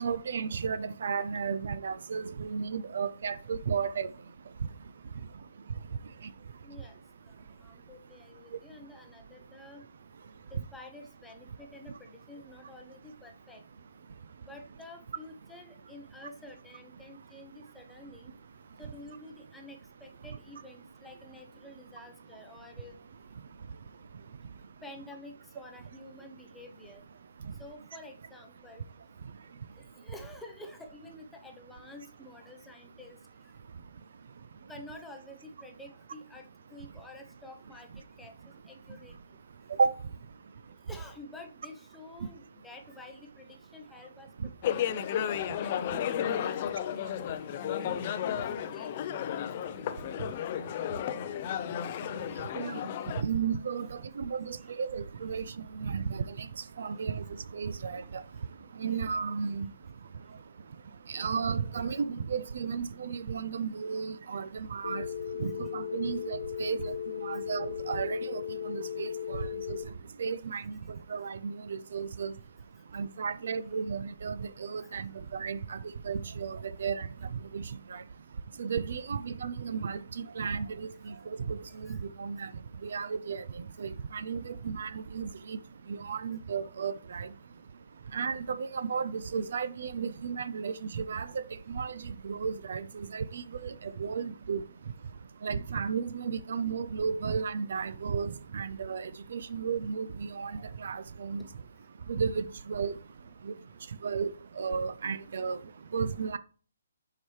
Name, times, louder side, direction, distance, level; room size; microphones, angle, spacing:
voice 1, 0.0-4.1 39.8-39.9 52.5-52.8 53.2-55.4 55.8-56.5 56.8-57.2 57.5-58.2 58.8-59.7 61.1-65.0 65.4-67.0 67.2-69.8 70.2-70.7 71.1-72.3 72.9-75.8 76.1-77.1 77.5-77.6 77.9-78.0 78.6-81.1 81.5-82.5 82.8-85.6 85.9-87.3 88.1-91.3 91.7-94.6 95.4-101.4 102.1-102.9 103.5-103.6 104.0-104.3 104.6-105.6 105.9-106.4, right 6 dB, 60° right, 0.3 m, -33 dB
voice 2, 6.6-7.0 7.2-9.9 10.5-13.6 14.4-18.3 18.8-23.0 24.8-27.0 27.6-28.8 29.8-33.2 33.4-33.5 34.7-39.4 40.9-47.4 47.7-48.0 48.4-49.2 54.4-54.5 66.6-66.7 67.3-67.4 74.8-74.9 81.2-81.3 81.8-82.0 101.4-101.5, left 2 dB, 5° left, 0.7 m, -50 dB
sound 1, 44.6-53.2, left 9 dB, 30° left, 0.4 m, -33 dB
Telephone, 64.8-69.8, left 8 dB, 65° left, 0.8 m, -36 dB
7.1 x 4.8 x 3.1 m
hypercardioid pair, 165°, 0 cm